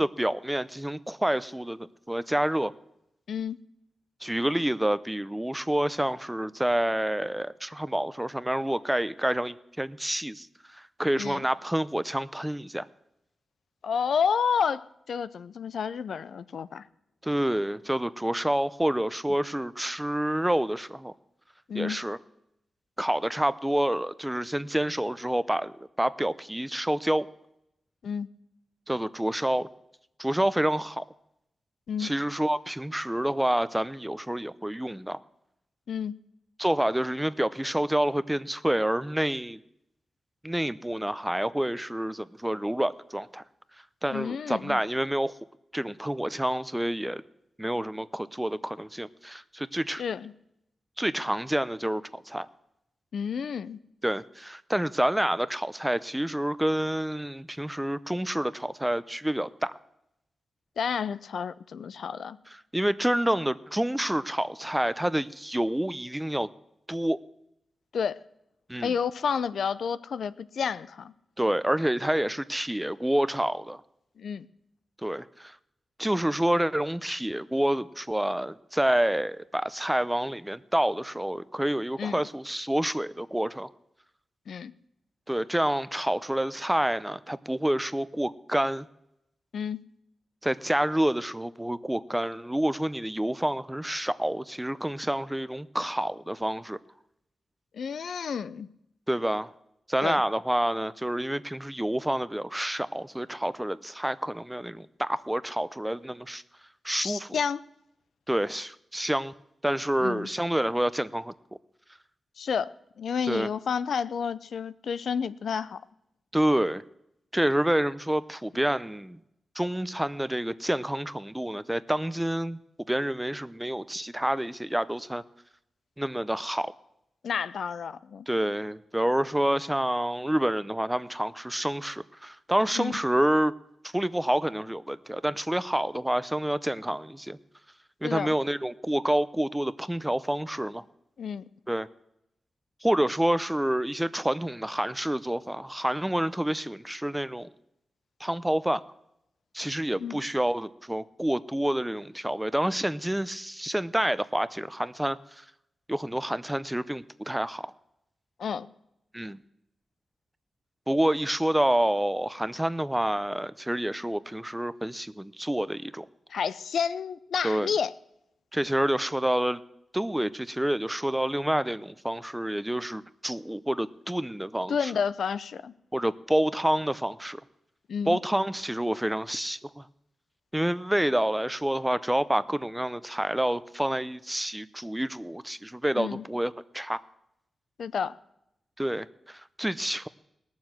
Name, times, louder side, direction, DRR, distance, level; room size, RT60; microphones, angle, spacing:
voice 1, 0.0-2.7 4.2-12.9 17.2-21.1 21.7-22.2 23.0-27.3 28.9-29.7 30.2-31.0 32.0-35.2 36.6-39.6 40.4-43.4 44.0-45.4 45.7-47.2 47.6-50.0 51.0-52.5 54.0-59.8 62.7-66.5 66.9-67.2 68.7-68.9 71.4-73.8 75.0-75.6 76.0-83.7 85.3-88.9 90.4-96.8 99.1-99.5 99.9-106.4 106.8-107.4 108.3-109.3 109.6-111.3 113.3-113.5 116.3-116.8 117.3-119.2 119.6-122.6 122.9-125.2 126.0-126.7 128.3-133.5 133.8-137.4 138.0-140.8 141.7-141.9 142.8-147.5 148.2-148.8 149.5-155.4 155.9-157.7 159.1-159.4 160.9-166.1 167.4-167.7 168.5-169.6 169.9-174.9 175.9-177.4 178.1-179.9 180.5-187.0 188.8-190.1, right 1 dB, 10° right, 16 dB, 0.5 m, -28 dB
voice 2, 3.3-3.6 11.2-11.4 13.8-16.9 21.7-22.0 28.0-28.3 31.9-32.1 35.9-36.1 44.1-44.8 50.0-50.3 53.1-53.8 60.8-62.4 67.9-68.2 68.8-71.1 74.2-74.5 82.0-82.2 84.5-84.7 89.5-89.8 97.7-98.7 100.0-100.2 107.0-107.6 110.0-110.3 112.4-112.7 113.0-115.8 127.2-128.3 132.8-132.9 138.0-138.3 141.2-141.5 150.0-150.2 158.4-158.7 166.3-167.9 174.7-175.7 177.9-178.2 186.0-186.2 187.8-188.2, left 7 dB, 80° left, 16 dB, 0.5 m, -30 dB
18.5 x 7.2 x 7.6 m, 0.81 s
cardioid pair, 80°, 0 cm